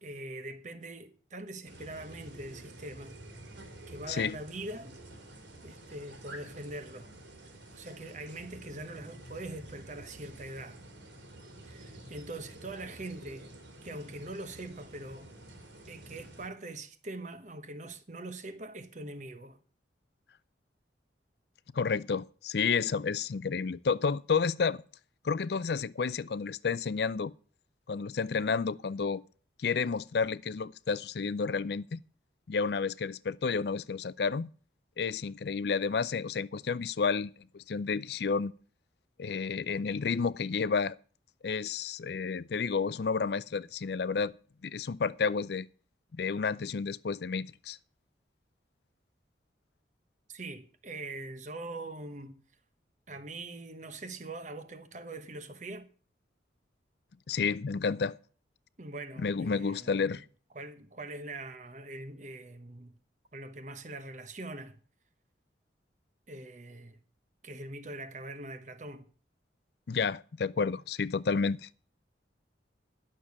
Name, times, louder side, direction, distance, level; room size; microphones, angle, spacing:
voice 1, 0.0-3.2 3.9-5.0 5.6-7.1 7.4-10.8 11.7-13.5 13.8-15.3 15.9-19.6 50.3-52.4 53.1-55.9 58.8-60.2 60.5-62.9 63.3-64.8 66.3-67.0 67.4-69.1, right 2 dB, 40° right, 1.1 m, -43 dB
Rural By Water, 1.7-16.5, right 1 dB, 80° right, 2.9 m, -50 dB
voice 2, 21.7-24.8 25.2-27.3 27.9-29.2 29.6-32.0 32.5-34.5 35.0-38.5 39.2-40.9 41.4-44.3 44.6-45.7 46.1-47.8 57.3-58.2 59.2-60.2 69.9-71.7, left 5 dB, 60° left, 0.4 m, -31 dB
11.0 x 6.7 x 7.1 m
head